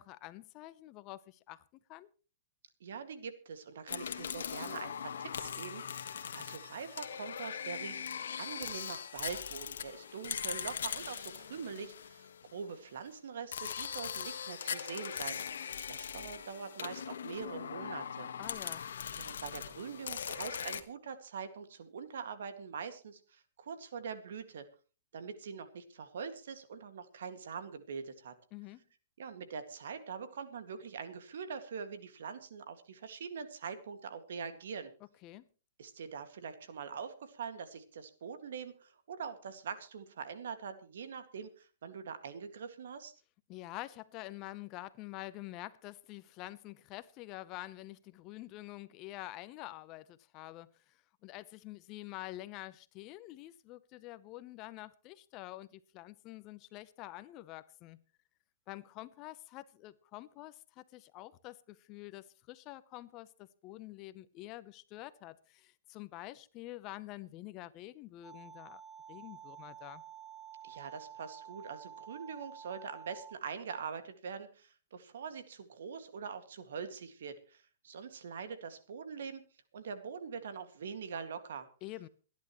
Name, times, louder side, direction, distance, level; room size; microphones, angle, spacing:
voice 1, 0.0-1.6 1.9-2.1 18.4-18.9 28.5-28.8 35.2-35.4 43.5-58.0 58.7-68.8 69.1-70.0 81.8-82.1, left 17 dB, 40° left, 0.8 m, -47 dB
voice 2, 2.8-18.3 19.1-24.7 25.1-28.3 29.2-34.9 35.8-43.1 70.6-79.4 79.7-81.7, right 6 dB, 70° right, 2.1 m, -44 dB
Mechanism Glitch Sequence, 3.9-12.7 13.5-20.8, left 7 dB, 75° left, 1.3 m, -40 dB
sound 1, 68.2-73.4, right 8 dB, 5° right, 1.0 m, -50 dB
27.5 x 10.5 x 3.1 m
hypercardioid pair, 125°, 0 cm